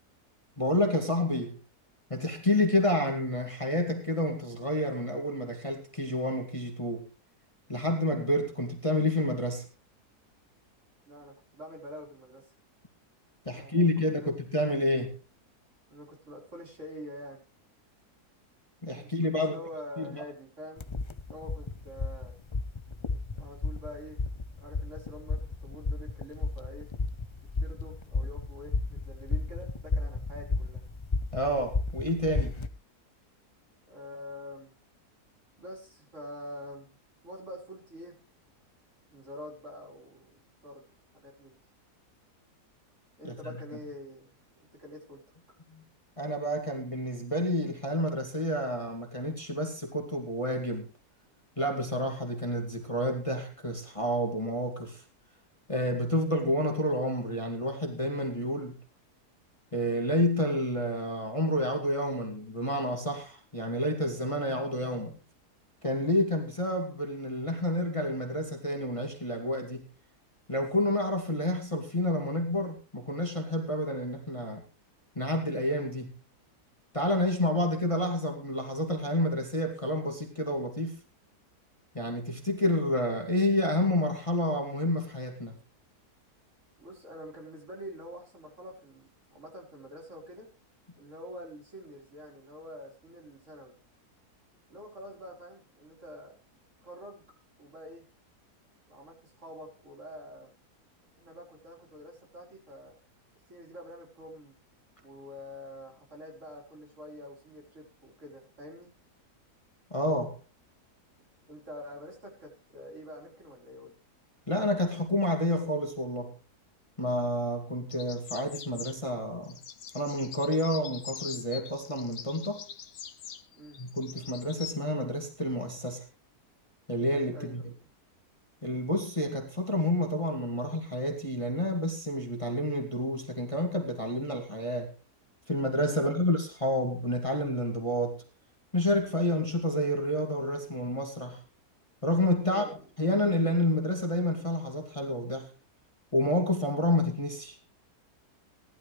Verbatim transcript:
بقول لك يا صاحبي، ما تحكي لي كده عن حياتك كده وانت صغير من اول ما دخلت كي جي واحد وكي جي اتنين لحد ما كبرت كنت بتعمل ايه في المدرسة؟ لا، انا كنت بعمل بلاوي في المدرسه. احكي لي كده كنت بتعمل ايه؟ انا كنت من الاطفال الشقيه يعني. احكي لي بقى مش اللي هو بالتفصيل بقى. هادي، فاهم؟ هو كنت آه، على طول بقى ايه، عارف الناس اللي هم واقفين في الطابور دول بيتكلموا فايه، يتردوا او يقفوا ايه متذنبين كده. ده كان انا في حياتي كلها. اه، وايه تاني؟ آم، بس ف معظم بقى طفولتي ايه، انذارات بقى وطرد حاجات من دي. يا انت بقى كان سلام. ايه انت كان ايه طفولتك؟ انا بقى كان بالنسبة لي الحياة المدرسية ما كانتش بس كتب وواجب. لا بصراحة دي كانت ذكريات ضحك اصحاب ومواقف. آه، بتفضل جوانا طول العمر، يعني الواحد دايما بيقول إيه، ليت العمر يعود يوما، بمعنى أصح يعني ليت الزمان يعود يوما. كان ليه؟ كان بسبب إن إن إحنا نرجع للمدرسة تاني ونعيش الأجواء دي. لو كنا نعرف اللي هيحصل فينا لما نكبر ما كناش هنحب أبدا إن إحنا نعدي الأيام دي. تعال نعيش مع بعض كده لحظة من لحظات الحياة المدرسية بكلام بسيط كده ولطيف. يعني تفتكر آه، إيه هي أهم مرحلة مهمة في حياتنا؟ بص، انا كان بالنسبه لي اللي هو احسن مرحله في ال- عامه في المدرسه وكده، اللي هو السينيورز، يعني اللي هو سنين الثانوي. اللي هو خلاص بقى فاهم ان انت تتخرج وبقى ايه، وعملت صحابك وبقى. احنا بقى كنت انا كنت المدرسه بتاعتي، فالسينيورز دي بقى بنعمل بروم وحفلات بقى كل شويه وسينيور تريب وكده، فاهمني؟ آه. انت مدرستك كانت ايه بقى، امريكان ولا ايه؟ قول. لا أنا كانت حكومة عادية خالص والله. ما كنت في عادي في مدرسة. أنا من قرية من كفر الزيات أصلا من طنطا. امم. كنت في مدرسة اسمها مدرسة المؤسسة، اللي هي ايوه. الابتدائي. البص، هي كانت فترة مهمة طبعا من مراحل حياتي، لأنها بس مش بتعلمني الدروس لكن كمان كانت بتعلمنا الحياة. في المدرسة بنقابل أصحاب، بنتعلم الانضباط، نشارك في أي أنشطة زي الرياضة والرسم والمسرح. رغم التعب ايوه. أحيانا إلا أن المدرسة دايما فيها لحظات حلوة وضحك ومواقف عمرها ما تتنسي.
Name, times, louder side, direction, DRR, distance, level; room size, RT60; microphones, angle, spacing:
voice 1, 0.6-1.6 2.1-7.1 7.7-9.6 13.5-15.1 18.8-19.5 20.0-20.2 31.3-32.6 43.2-43.5 45.7-45.8 46.2-50.9 51.6-55.0 55.7-58.8 59.7-65.2 65.8-69.9 70.5-74.6 75.2-76.1 76.9-81.0 81.9-85.6 109.9-110.4 114.5-116.4 117.0-119.6 119.9-122.6 123.8-126.0 126.9-127.6 128.6-134.9 135.5-138.2 138.7-141.4 142.0-142.7 143.0-145.5 146.1-147.6, left 1 dB, 20° left, 2 dB, 2.3 m, -29 dB
voice 2, 11.1-12.5 13.5-14.4 14.9-15.1 15.9-17.4 19.0-20.9 21.3-22.3 23.4-24.2 24.6-26.9 27.6-30.8 33.9-34.7 35.6-36.9 37.2-38.1 39.1-40.8 41.1-41.6 43.2-45.2 45.5-45.6 86.8-90.5 91.0-93.8 94.7-96.3 96.8-97.2 97.6-98.0 98.9-100.5 101.2-103.0 103.5-104.6 105.0-108.9 111.5-113.9 123.5-123.8 127.3-127.9 135.9-136.1 142.5-143.1, equal, 50° right, 0 dB, 4.7 m, -46 dB
sound 1, 20.8-32.7, left 3 dB, 35° left, 0.4 m, -33 dB
sound 2, 117.9-119.0 119.4-124.7, left 8 dB, 60° left, 1.3 m, -43 dB
18.0 x 12.5 x 3.2 m, 0.32 s
omnidirectional pair, 1.7 m